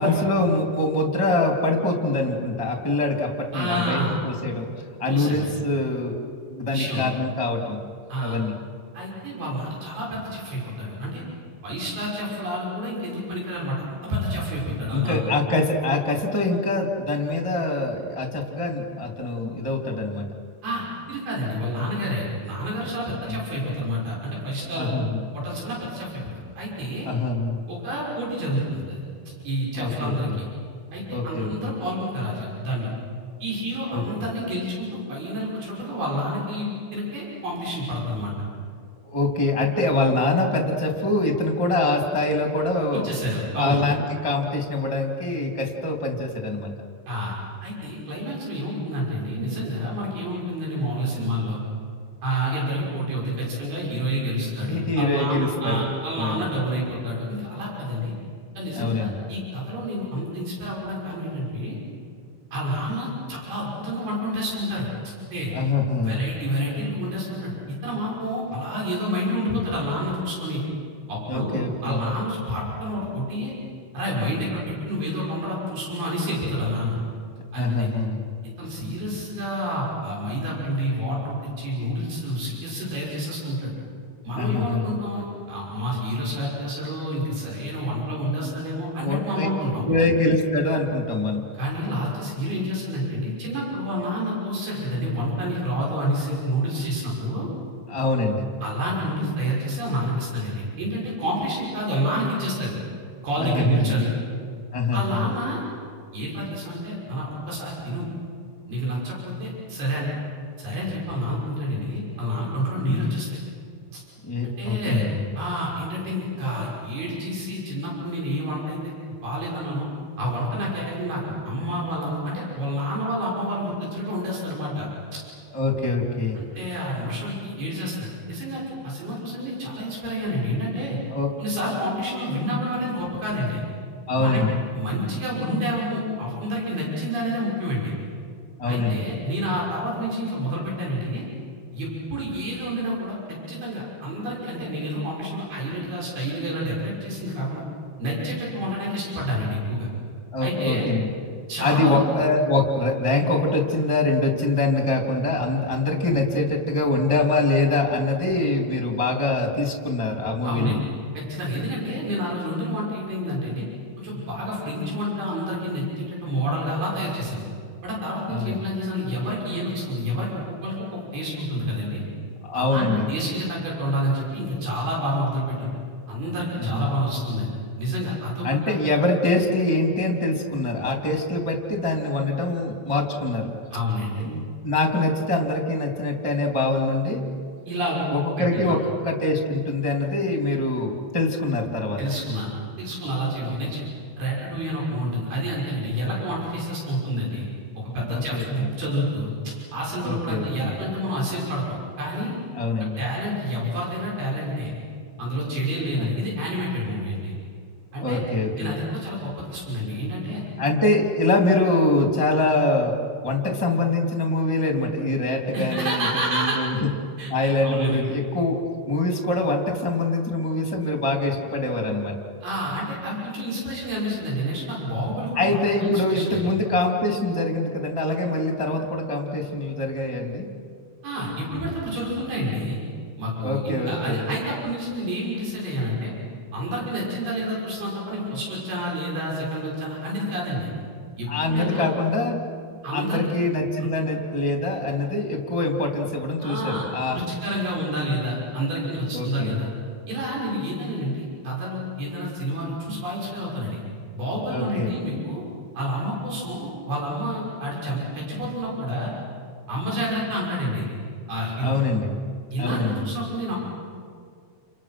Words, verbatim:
మనసులో ము ముద్ర పడిపోతుందనుకుంటా. ఆ పిల్లాడికి అప్పట్లో ఆ డైపర్ ఆ! పోసేయడం. ఆ చూసాను. నూడిల్స్ దానికి విషయం. కారణం కావటం ఆ! అవన్నీ. అయితే మా వాడు చాలా పెద్ద చెఫ్ అయిపోతాడు. అంటే ఫైవ్ స్టార్ చెఫ్ లాగా కూడా ఇంకెందుకు పనికిరారన్నమాట. అంత పెద్ద చెఫ్ అయిపోతాడు ఇంకా ఆ ఆ కసి ఆ కసితో ఇంకా దాని మీద ఆ చెఫ్‌గా అతను ఇదవుతాడన్నమాట. ఆ! ఇది కాదండి. వాళ్ళ నాన్నగారే. నాన్నగారు చాలా పెద్ద చెఫ్ అయిపోతారన్నమాట. అంటే ఫైవ్ స్టార్ ఆహాహా! హోటల్స్ కన్నా పెద్ద చెఫ్ అయిపోతారు. అయితే ఆహాహా! ఒక పోటీ జరుగుతుంది. ఈ ఓకే. చెఫ్‌లందరికి. అయితే ఓకే. అందరూ ఓకే. పాల్గొంటారు అట్లా దాంట్లో. ఈ హీరో ఓకే. అందరిని గెలుచుకుంటూ ఫైనల్‌కొచ్చినప్పటికి వాళ్ళ నాన్నకి ఇతనికి కాంపిటీషన్ పడతన్నమాట. ఓకే. అంటే వాళ్ళ నాన్న పెద్ద చెఫ్. ఇతను కూడా ఆ స్థాయిలో కూడా వచ్చేసారు. వాళ్ళ అవును. నాన్నకి కాంపిటీషన్ ఇవ్వడానికి కసితో పనిచేసాడన్నమాట. ఆ! అయితే క్లైమాక్స్‌లో ఏమవుతుందంటే అండి నిజంగా మనకేమనుకుందండి మామూలుగా సినిమాల్లో ఆహ్, ఇద్దరికి పోటీ అవుద్ది. ఖచ్చితంగా హీరోయే గెలుస్తాడు. హి ఆళ్ళ హీరోయే నాన్న ఆ! గెలుస్తాడు. ఆళ్ళ నాన్న అవును. డౌన్ అయిపోతాడు. ఇది అలా కాదండి. కానీ నిజంగా అవునండి. ఈ కథలో నేను అంత ఇన్‌స్పైర్ అవ్వడానికి కారణం ఏంటంటే ఆళ్ళ నాన్న చాలా అద్భుతంగా వంట వండేస్తుంటాడు. అంటే ఆహాహా! వేరైటీ వేరైటీ‌గా వండేస్తుంటాడు. ఇతను మాత్రం అలా ఏదో మైండ్‌లో ఉండిపోతాడు ఆళ్ళ నాన్నని చూసుకొని. అప్పుడు ఓకే. ఓకే. ఆళ్ళ నాన్న పట్టన ఒకటి కొట్టి "అరేయ్! మైండ్ ఇక్కడ పెట్టి నువ్వేదో ఒకటి వండరా చూసుకుందాం" అనేసి ఎళ్ళిపోతాడు ఆళ్ళ నాన్న. అంతే. ఆహాహా! ఇతను సీరియస్‌గా ఆహ్, మైదా పిండి, వాటర్ తెచ్చి నూడిల్స్ సీరియస్‌గా తయారు చేసేస్తుంటాడు. మనం ఆహాహా! ఏమనుకుంటాం అమ్మ! హీరో స్టార్ట్ చేసాడు. ఇంక సరైన వంటలు వండేస్తాడేమో అన్నట్టు మనం అనుకుంటాం. హీరోయే గెలుస్తాడు అనుకుంటాం మనం. కానీ లాస్ట్ హీరో ఏం చేస్తాడంటే అండి, చిన్నప్పుడు వాళ్ళ నాన్న తోసేసాడు కదండీ! వంట నీకు రాదు అనేసి నూడిల్స్ చేసినప్పుడు అవునండి. అలాంటి నూడిల్స్ తయారు చేసి ఆళ్ళ నాన్నకిస్తాడండి. ఏంటంటే కాంపిటీషన్ కాదు ఆళ్ళ నాన్నకిచ్చేస్తాడు. కాళ్ళు దగ్గర ఆహాహా! నిల్చొని. ఆళ్ళ ఆహాహా! నాన్న ఏంట్రా చేసావంటే, "నాన్న ఒక్కసారి తిను. నీకు నచ్చకపోతే సరే" అని. సరే అని చెప్పి ఆళ్ళ నాన్న తింటాడండి. ఆళ్ళ నాన్న కంట్లో నీళ్ళొచ్చేస్తాయి. ఏ అంటే ఓకే. ఆ! ఏంటంటే ఇంకా ఏడ్చేసి చిన్నప్పుడు నేను ఏ వంటైతే బాలేదన్నానో, ఆ వంట నాకేకంగా నాకు అమ్మ వాళ్ళ అంటే వాళ్ళ నాన్న వాళ్ళ అమ్మ వాళ్ళు గుర్తొచ్చినట్టు వండేస్తారన్నమాట. ఓకే. ఓకే. అంటే ఆ నిమిషంకి ఏడ్చేస్తాడు. నిజంగా ఆ సినిమా చూసి నేను చాలా ఇన్‌స్పైర్ అయ్యానండి. ఏంటంటే ఓహ్! కొన్ని సార్లు కాంపిటీషన్‌లో విన్ అవ్వడం అనేది గొప్ప కాదండి. మనం అవునండి. మంచిగా వండాము, అందరికి నచ్చిందనేదే ముఖ్యమండి. అయితే అవునండి. నేను ఆ తర్వాత నుంచి ఇంక మొదలుపెట్టానండి. ఎప్పుడు ఏది వండినా కూడా ఖచ్చితంగా అందరికి అంటే నేనేదో కాంపిటీషన్‌లో హైలైట్‌గా, స్టైల్‌గా ఇలా డెకరేట్ చేసింది కాకుండా నచ్చేటట్టు వండడానికి ఇష్టపడ్డానండి ఎక్కువగా. ఓ అయితే ఓకే. అది చాలా ఒక ఒక ర్యాంక్ ఒకటొచ్చిందా, రెండొచ్చిందా అని కాకుండా అం అందరికి నచ్చేటట్టుగా వండామా లేదా అన్నది మీరు బాగా తీసుకున్నారు ఆ మూవీలో. అవునండి. ఖచ్చితంగా. ఎందుకంటే నేను ఆ రోజు వండిన వంట ఏంటయిందంటే అండి, కొంచెం బాగా ఫ్రెంచ్ వంట అందరికి నచ్చేటట్టు మోడల్‌గా అలా తయారు చేశాను. బట్ ఆ తర్వాత నుంచి ఏం అవునండి. ప్లాన్ చేశాను, ఎవరికి ఏది నచ్చుతుంది, ఎవరికి ఒక్కొక్కళ్ళకి ఒక్కొక్క టేస్ట్ ఉంటుంది కదండీ! అలాంటి అవునండి. టేస్ట్‌కి తగ్గట్టు వండాలని చెప్పి ఇంక చాలా బాగా మొదలుపెట్టాను. అందరికి చాలా బా నచ్చుతుందండి. నిజంగా అదొకట అంటే ఎవరి టేస్ట్ ఏంటి అని తెలుసుకున్నారు. ఆ టేస్ట్‌ని బట్టి దాన్ని వండటం మార్చుకున్నారు. అవునండి. నాకు నచ్చితే అందరికీ నచ్చినట్టే అనే భావన నుండి ఇలా ఒక్కొక్కరికి పెట్టానండి. ఒక్కొక్క టేస్ట్ ఉంటుంది అన్నది మీరు తెలుసుకున్నారు తర్వాత. తెలుసుకున్నాను. తెలుసుకొని అలా చేయడం. నెక్స్ట్ రాటటూయి అని ఒకటి ఉంటుంది. అది అంతేనండి. ఎలక వంట చేసేస్తూ ఉంటుందండి. ఒక పెద్ద ఓకే. చెఫ్ బుక్ చదువుతూ. ఆ సినిమాలో కూడా ఓకే. అంతే ఎలకంటే మనం అసూయపడతాం. కానీ ఒక అవునండి. టాలెంట్ ఎవరిదైనా టాలెంటే. అందులో చెడేం లేదండి. ఇది యానిమేటెడ్ మూవీ అండి. అంటే ఓకే. ఓకే. నేను అది కూడా చాలా గొప్పగా తీసుకున్నానండి. ఏంటంటే అంటే ఇలా మీరు చాలా వంటకు సంబంధించిన మూవీలే అన్నమాట. ఈ 'ర్యాట్' గాని, ఇంతకుముందు మూవీ 'థాయిలాండ్' మూవీ అవునండి. ఎక్కువ మూవీస్ కూడా వంటకు సంబంధించిన మూవీసే మీరు బాగా ఇష్టపడేవారన్నమాట. ఆ! అంటే అవి కొంచెం ఇన్‌స్పిరేషన్‌గా అనిపిస్తదండి. నెక్స్ట్ నాకు 'బాహుబలి' కూడా అయితే బాగా ఇప్పుడు ఇన్‌స్పిరేషన్ ఇంతకు అండి. ముందు కాంపిటీషన్ జరిగింది కదండీ! అలాగే మళ్ళీ తర్వాత కూడా కాంపిటీషన్‌లు జరిగాయండి? ఆ! ఎప్పుడు పడితే అప్పుడు జరుగుతుంటాయండి. మాకు ఓకే. ఇంకా ఓకే. అది అయితే అప్పటి నుంచి నేనేం డిసైడ్ అయ్యానంటే, అందరికి నచ్చిందా లేదా చూస్తున్నాను తప్ప నేను ఫస్ట్ వచ్చానా లేదా, సెకండ్ వచ్చానా అనేది కాదండి. అన్నది ఎప్పుడైనా కాకుండా అందరికి అందరికి రు నచ్చిందా నే లేదా అన్నది ఎక్కువ ఇంపార్టెన్స్ ఇవ్వడం ఆ! చూసారు. ఆ! రుచికరంగా ఉందా లేదా, అందరికి నచ్చుతుందా ఓకే. లేదా, ఇలా నేను ఏదైనానండి కథలు, ఏదైనా సినిమాలు చూసి బాగా ఇన్‌స్పైర్ అవుతానండి. ఓకే. 'బాహుబలిలోనండి' మీకు ఆళ్ళ అమ్మ కోసం వాళ్ళ అమ్మ ఆడు చ చచ్చిపోతున్నా కూడా అమ్మ జాగ్రత్త అంటాడండి ఆ హీరో. అవునండి. ఇలాంటివి అవునండి. చూసినప్పుడు నేను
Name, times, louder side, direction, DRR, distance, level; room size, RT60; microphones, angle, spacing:
voice 1, 0.0-4.7 5.0-6.1 6.5-7.8 8.2-8.5 14.9-20.3 23.2-23.4 24.8-25.2 27.1-27.6 29.8-30.4 31.1-31.7 33.9-34.0 39.1-43.1 43.5-46.7 54.6-55.8 56.2-56.5 58.8-59.2 65.5-66.2 71.3-72.0 77.6-78.3 84.4-84.9 89.0-89.5 89.8-91.4 97.9-98.5 103.4-104.0 104.7-105.3 112.9-113.1 114.2-115.1 125.5-126.4 131.1-131.3 134.1-134.6 138.6-139.0 150.3-151.1 151.6-160.8 168.3-168.6 172.4-173.1 176.6-176.9 178.4-183.5 184.2-187.3 188.1-192.0 193.4-193.5 198.1-198.7 200.0-200.7 202.5-203.0 206.0-206.1 208.0-208.7 210.6-213.0 213.2-216.9 217.3-222.1 225.4-230.5 233.4-234.3 241.3-242.4 242.9-247.2 249.1-249.5 254.5-254.9 261.6-262.1 262.6-263.0, left 2 dB, 10° left, 2 dB, 2.3 m, -24 dB
voice 2, 3.5-4.1 5.1-5.5 6.7-7.1 8.1-8.4 8.9-11.2 11.6-15.3 20.6-20.8 21.1-24.9 25.3-26.3 26.6-27.1 27.7-29.0 29.4-30.4 30.9-32.9 33.4-38.3 42.9-43.8 47.1-47.3 47.6-51.6 52.2-58.1 58.6-61.8 62.5-64.9 65.3-65.5 66.0-70.6 71.1-73.5 73.9-77.0 77.5-77.9 78.6-83.7 84.2-89.9 91.6-97.5 98.6-102.8 103.2-104.1 104.9-105.6 106.1-108.1 108.7-110.1 110.6-113.3 113.9-114.0 114.4-115.0 115.3-118.9 119.2-119.9 120.2-124.9 126.3-131.0 131.4-133.6 134.1-134.4 134.7-137.9 138.6-141.2 141.7-147.6 148.0-149.9 150.4-150.9 151.5-152.0 160.4-160.8 161.1-163.6 164.0-167.4 167.8-172.0 172.5-175.7 176.1-177.5 177.8-178.8 183.7-184.2 187.7-188.0 188.4-188.8 192.0-192.5 192.8-193.9 194.2-197.5 197.8-202.3 202.8-204.7 205.2-207.3 207.9-208.2 208.6-210.4 215.5-216.6 217.2-218.0 222.4-226.5 231.0-232.8 233.2-236.1 236.5-240.7 241.2-241.9 242.8-243.2 243.8-243.9 246.4-249.7 250.1-253.8 254.1-255.4 255.7-259.1 259.7-260.9 261.3-261.8 262.5-263.6, equal, 65° right, -4 dB, 8.1 m, -28 dB
30.0 x 29.5 x 6.0 m, 2.2 s
omnidirectional pair, 4.7 m